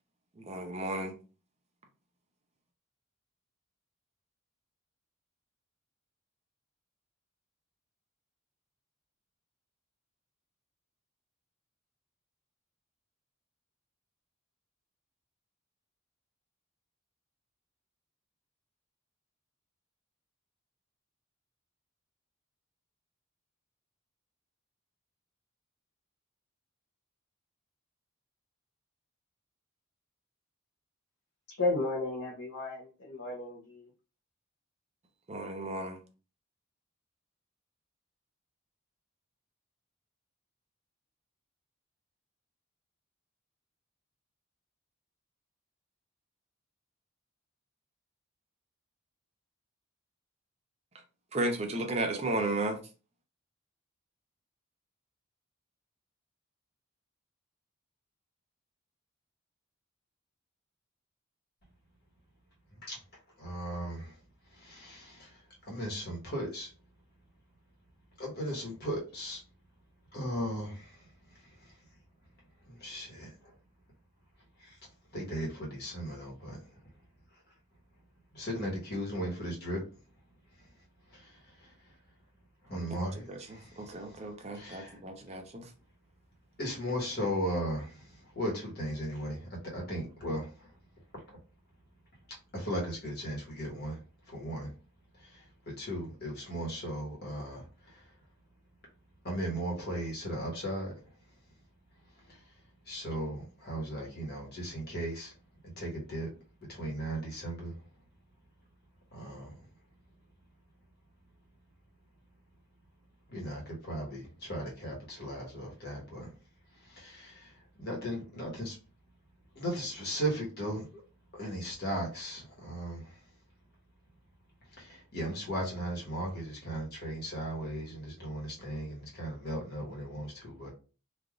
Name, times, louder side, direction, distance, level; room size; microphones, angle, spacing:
voice 1, 0.4-1.1 35.3-36.0 51.3-52.8 83.8-85.6, right 2 dB, 30° right, 0.5 m, -33 dB
voice 2, 31.5-33.9, left 2 dB, 80° left, 0.8 m, -33 dB
voice 3, 63.4-64.2 64.5-66.7 68.2-69.4 70.1-71.8 72.6-73.5 74.6-74.8 75.1-76.8 77.3-77.4 78.3-79.8 80.5-82.0 82.6-84.3 84.5-85.0 86.6-90.8 91.1-91.4 92.5-94.8 95.1-98.1 99.2-101.3 102.1-105.3 105.8-106.3 106.7-107.8 109.1-109.7 113.3-116.3 116.7-118.8 119.5-121.0 121.3-123.3 124.7-130.7, equal, 45° left, 1.2 m, -37 dB
3.3 x 2.4 x 2.4 m
head